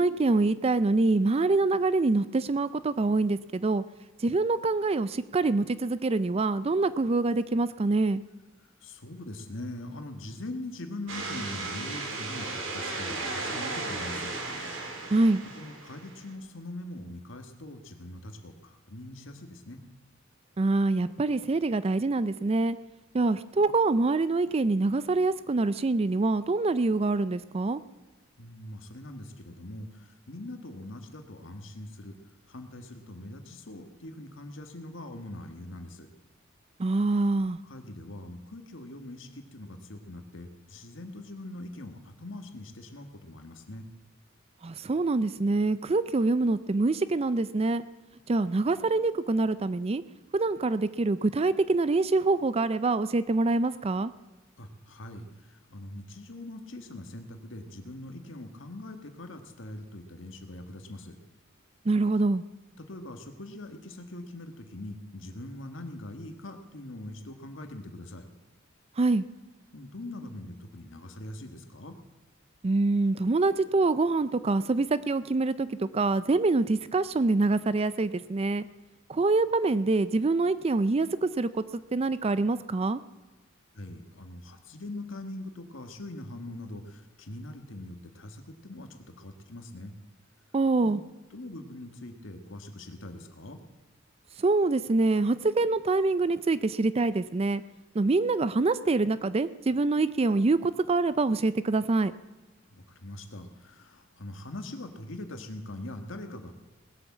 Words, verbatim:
意見を言いたいのに周りの流れに乗ってしまうことが多いんですけど、自分の考えをしっかり持ち続けるにはどんな工夫ができますかね？そうですね。あの、事前に自分の意見をもう一度整理して伝えることが大事です。はい。で、会議中にそのメモを見返すと自分の立場を確認しやすいですね。ああ、やっぱり整理が大事なんですね。いや、人が周りの意見に流されやすくなる心理にはどんな理由があるんですか？うん、まあ、それなんですけれども、みんなと同じだと安心する、反対すると目立ちそうっていうふうに感じやすいのが主な理由なんです。ああ会議ではあの空気を読む意識っていうのが強くなって、自然と自分の意見を後回しにしてしまうこともありますね。あ、そうなんですね。空気を読むのって無意識なんですね。じゃあ流されにくくなるために普段からできる具体的な練習方法があれば教えてもらえますか？あ、はい。あの日常の小さな選択で自分の意見を考えてから伝えるといった練習が役立ちます。なるほど。例えば食事や行き先を決めるときに、自分は何がいいかっていうのを一度考えてみてください。はい。どんな場面で特に流されやすいですか？うーん、友達とご飯とか遊び先を決めるときとか、ゼミのディスカッションで流されやすいですね。こういう場面で自分の意見を言いやすくするコツって何かありますか？はい、あの発言のタイミングとか周囲の反応など、気になる点によって対策っていうのはちょっと変わってきますね。おおー。どの部分について詳しく知りたいですか？そうですね。発言のタイミングについて知りたいですね。あのみんなが話している中で自分の意見を言うコツがあれば教えてください。わかりました。あの話が途切れた瞬間や誰かが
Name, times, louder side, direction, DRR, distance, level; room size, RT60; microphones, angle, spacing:
voice 1, 0.0-3.8 4.2-8.2 15.1-15.4 20.6-22.8 23.1-27.8 36.8-37.6 44.6-47.8 48.3-50.0 50.3-54.1 61.9-62.4 69.0-69.2 72.6-78.7 79.1-81.5 81.9-83.0 90.5-91.0 94.4-97.6 98.0-102.1, right 3 dB, 30° right, 15 dB, 0.4 m, -25 dB
voice 2, 8.8-14.3 15.5-19.8 28.4-32.2 32.5-36.1 37.6-43.9 54.6-61.2 62.8-68.3 69.7-72.0 83.7-89.9 90.8-91.0 91.3-93.6 102.7-106.5, left 1 dB, 65° left, 6 dB, 1.6 m, -42 dB
sound 1, 11.1-16.3, right 3 dB, 65° right, 2.8 m, -35 dB
19.0 x 8.2 x 7.2 m, 1.2 s
head